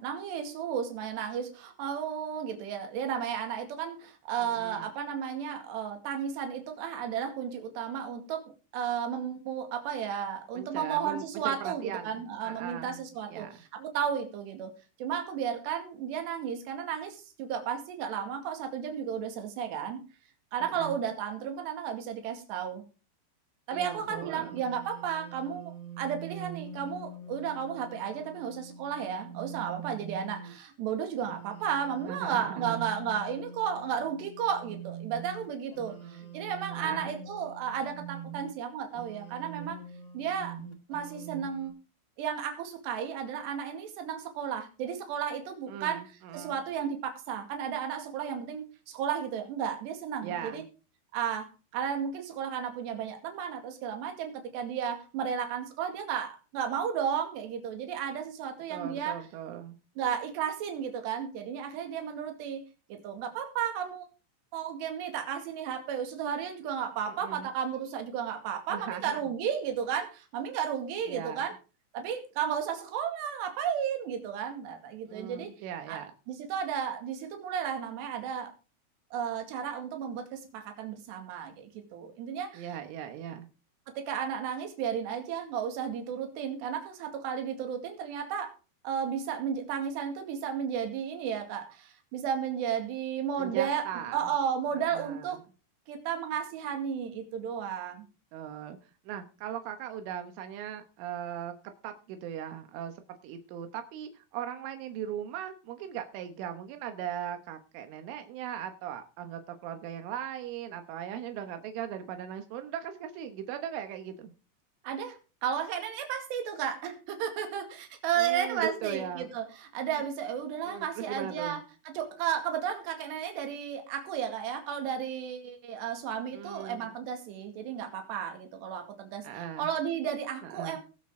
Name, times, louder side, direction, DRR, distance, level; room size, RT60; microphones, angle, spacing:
voice 1, 0.0-14.7 15.0-20.0 20.5-22.8 23.7-25.6 26.0-39.8 40.1-40.6 40.9-41.7 42.2-50.6 51.1-59.2 60.0-62.6 62.9-64.1 64.5-71.5 71.9-75.5 75.9-76.0 76.3-78.5 79.1-82.7 83.9-88.5 88.8-93.9 94.1-95.4 95.9-98.0 114.8-121.6 121.9-129.3 129.6-130.8, right 8 dB, 65° right, 4 dB, 4.1 m, -33 dB
voice 2, 4.4-4.9 10.5-13.0 13.3-13.6 20.6-21.0 23.7-24.7 32.0-32.8 36.0-36.2 36.8-37.3 45.7-46.6 50.2-50.7 58.7-59.8 67.1-67.5 68.7-69.2 71.1-71.4 75.1-76.1 82.5-83.5 93.4-94.3 94.7-95.3 98.3-98.8 99.1-101.6 101.8-103.0 103.2-114.3 118.2-119.3 120.7-121.6 126.3-126.9 129.2-129.7 130.4-130.8, right 9 dB, 85° right, 6 dB, 3.6 m, -39 dB
sound 1, 23.9-30.6 31.2-38.5 38.9-41.7, right 5 dB, 65° left, 0.8 m, -44 dB
20.0 x 7.4 x 3.7 m, 0.34 s
omnidirectional pair, 5.5 m